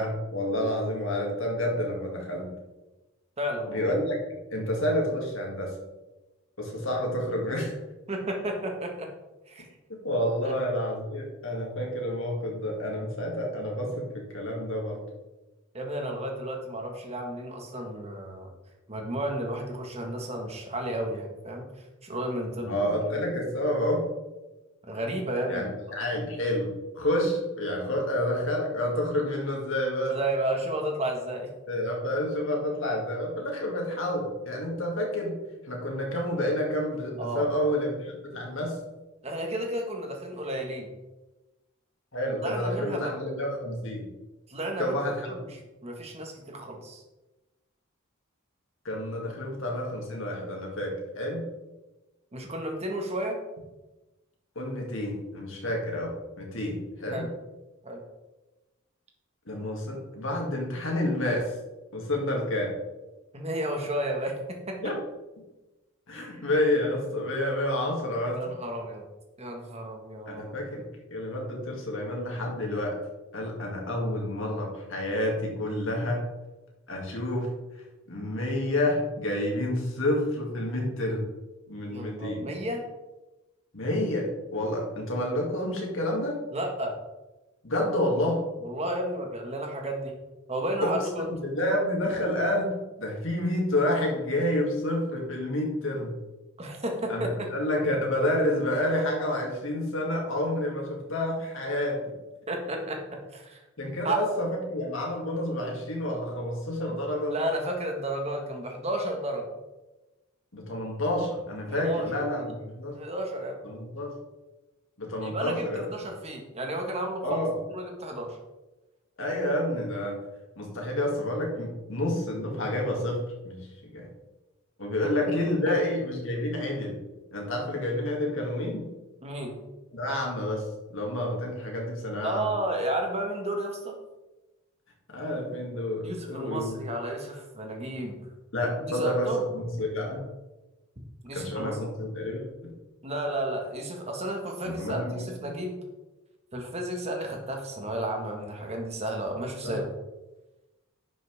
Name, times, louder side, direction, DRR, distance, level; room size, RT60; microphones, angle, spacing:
voice 1, 0.0-2.5 3.7-4.2 4.5-5.7 6.6-7.7 10.0-15.0 22.6-24.1 25.5-30.2 31.7-35.4 35.6-38.8 42.1-44.1 44.8-45.4 48.8-51.4 54.6-57.3 59.5-61.5 61.9-62.8 64.8-65.0 66.1-68.5 70.3-73.0 73.3-76.3 76.9-77.5 78.1-81.3 81.7-82.5 83.7-86.4 87.6-88.4 90.8-91.0 91.4-96.2 97.1-102.0 103.8-107.4 110.5-113.0 113.6-114.2 115.0-115.8 117.2-117.6 119.2-120.2 120.6-124.1 124.8-127.0 127.3-128.9 129.9-132.5 135.1-136.8 138.5-140.2 141.3-142.7 144.6-145.6 149.6-149.8, left 1 dB, 70° left, -1 dB, 2.5 m, -29 dB
voice 2, 3.4-3.9 8.1-9.1 9.5-9.7 10.4-10.6 15.7-18.5 18.9-21.7 22.0-22.7 23.2-23.3 24.9-25.7 30.1-31.5 37.2-37.5 39.2-40.9 42.4-43.1 44.5-45.0 45.3-47.0 52.3-53.4 57.1-57.3 57.8-58.0 63.3-64.9 66.2-66.5 68.4-69.1 69.4-70.5 81.9-82.8 86.5-87.0 88.6-90.2 90.5-91.3 96.6-97.5 102.5-103.6 104.0-104.2 107.3-109.5 111.7-112.5 112.9-113.6 115.2-117.4 117.7-118.4 125.0-125.1 125.5-125.8 129.2-129.5 132.2-133.9 136.0-138.2 138.8-139.4 141.2-141.8 143.0-145.8 146.5-149.8, right 1 dB, 30° right, 2 dB, 1.7 m, -32 dB
11.0 x 6.2 x 3.6 m, 1.0 s
head